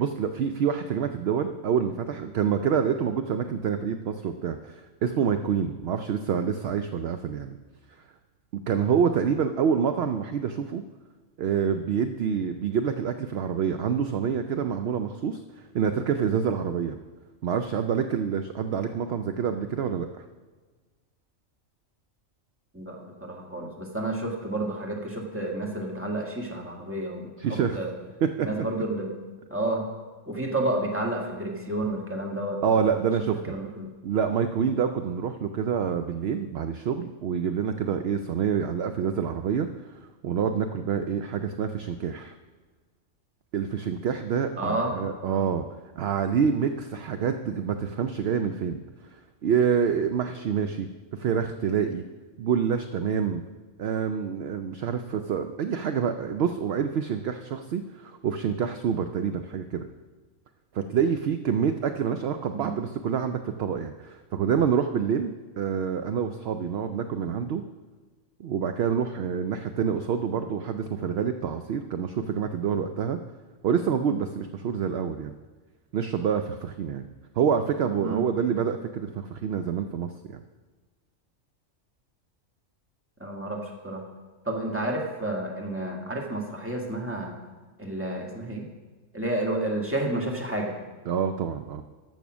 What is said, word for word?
بص، لا في في واحد في جامعه الدول اول ما فتح كان كده، لقيته موجود في اماكن تانيه في مدينه نصر وبتاع، اسمه ماي كوين، ما اعرفش لسه لسه عايش ولا قفل يعني. كان هو تقريبا اول مطعم وحيد اشوفه آه، بيدي بيجيب لك الاكل في العربيه، عنده صينيه كده معموله مخصوص انها تركب في ازاز العربيه. ما اعرفش عدى عليك ال- عدى عليك مطعم زي كده قبل كده ولا لا؟ لا بصراحة خالص، بس أنا شفت برضو حاجات كده، شفت الناس اللي بتعلق شيشة على العربية شيشه. وبتحط، الناس برضو اللي آه وفي طبق بيتعلق في الدريكسيون والكلام دوت. اه لا ده انا شفت شفته. الكلام ده كله. لا ماي كوين ده كنا نروح له كده بالليل بعد الشغل، ويجيب لنا كده ايه صينيه يعلقها في ازاز العربيه، ونقعد ناكل بقى ايه حاجه اسمها فشنكاح. الفشنكاح ده اه آه. اه عليه ميكس حاجات ما تفهمش جايه من فين. ي- محشي ماشي، فراخ تلاقي، جلاش تمام، آم، آم، مش عارف ص- اي حاجه بقى. بص، وبعدين في شنكاح شخصي وفي شنكاح سوبر تقريبا حاجه كده، فتلاقي فيه كميه اكل مالهاش علاقه ببعض بس كلها عندك في الطبق يعني. فكنا دايما نروح بالليل آه، انا واصحابي نقعد ناكل من عنده، وبعد كده نروح آه، الناحيه التانيه قصاده برضه حد اسمه فرغالي بتاع عصير، كان مشهور في جامعه الدول وقتها. هو لسه موجود بس مش مشهور زي الاول يعني. نشرب بقى فخفخينه يعني. هو على فكره أبو- هو ده مم. اللي بدأ فكره الفخفخينه زمان في مصر يعني. أنا ما أعرفش بصراحة. طب أنت عارف آه، إن عارف مسرحية اسمها ال... اسمها إيه؟ اللي هي ال- الشاهد ما شافش حاجة. اه طبعا اه.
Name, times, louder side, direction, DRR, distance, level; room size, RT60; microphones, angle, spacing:
voice 1, 0.0-7.6 8.5-10.8 11.4-17.0 17.4-20.2 27.4-27.8 28.2-28.5 32.6-33.5 34.0-39.7 40.2-42.3 43.5-45.7 46.0-48.8 49.4-52.0 52.4-53.4 53.8-59.9 60.7-67.6 68.4-73.2 73.6-75.3 75.9-77.1 77.4-80.1 91.1-91.8, right 7 dB, 60° right, 8 dB, 0.7 m, -27 dB
voice 2, 22.7-27.9 28.4-29.1 29.5-29.8 30.3-32.9 33.5-33.9 44.6-45.4 62.5-62.8 78.0-78.2 83.2-84.0 84.4-87.3 87.8-88.6 89.1-90.7, right 1 dB, 10° right, -1 dB, 1.7 m, -30 dB
14.0 x 6.2 x 6.1 m, 1.3 s
omnidirectional pair, 1.4 m